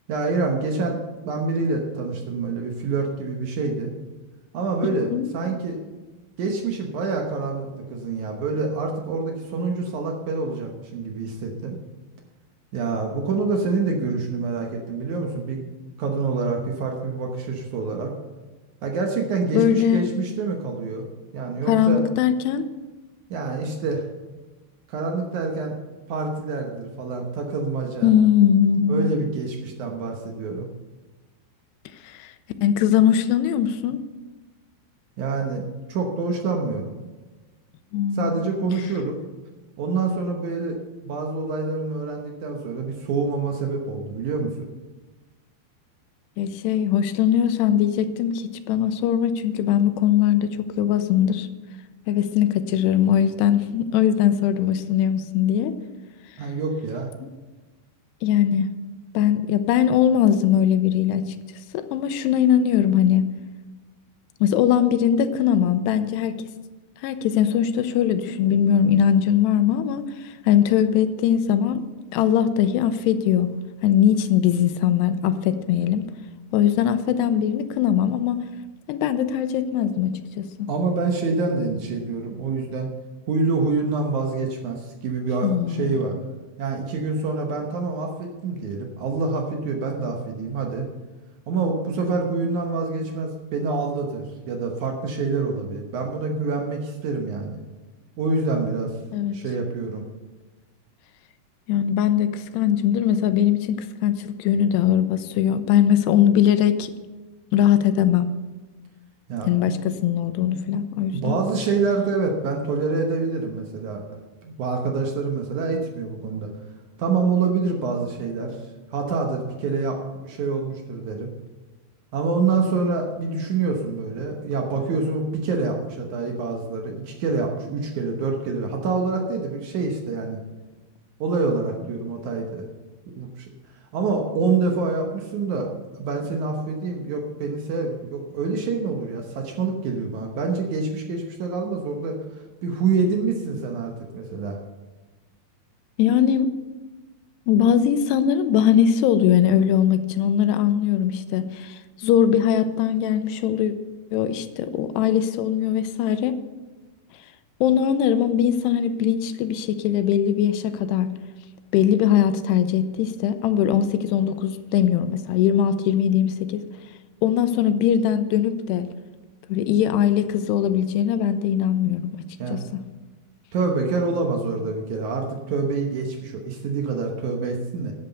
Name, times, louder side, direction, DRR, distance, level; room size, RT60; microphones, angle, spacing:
voice 1, 0.1-3.9 4.5-5.8 6.4-11.8 12.7-15.6 16.0-18.1 18.8-21.0 21.3-22.0 23.3-24.1 24.9-25.7 26.1-28.1 28.9-30.7 35.2-36.9 38.1-39.2 39.8-40.8 41.0-44.5 56.4-57.1 80.7-82.9 83.3-86.2 86.6-90.8 91.5-97.6 98.2-98.9 99.3-100.0 109.3-109.5 111.1-114.0 114.4-116.5 117.0-118.5 118.9-121.3 122.1-130.4 131.2-132.6 133.2-133.5 133.9-135.7 136.0-142.2 142.6-144.6 172.4-172.6 173.5-177.9, right 4 dB, 80° right, 2 dB, 1.7 m, -26 dB
voice 2, 19.5-20.1 21.7-22.7 28.0-29.1 32.0-32.3 32.6-34.0 37.9-38.5 46.4-51.5 52.1-55.7 57.2-57.3 58.2-58.7 59.1-61.4 61.7-63.3 64.4-66.3 67.0-71.8 72.1-73.5 73.8-76.0 76.5-78.4 78.9-80.7 85.4-86.1 99.1-99.4 101.7-106.9 107.5-108.3 109.5-111.4 146.0-146.5 147.5-153.7 154.1-156.3 157.6-161.1 161.7-166.6 167.2-168.9 169.5-172.2 172.5-172.8, left 9 dB, 80° left, 11 dB, 2.6 m, -21 dB
11.0 x 8.1 x 6.8 m, 1.2 s
omnidirectional pair, 5.1 m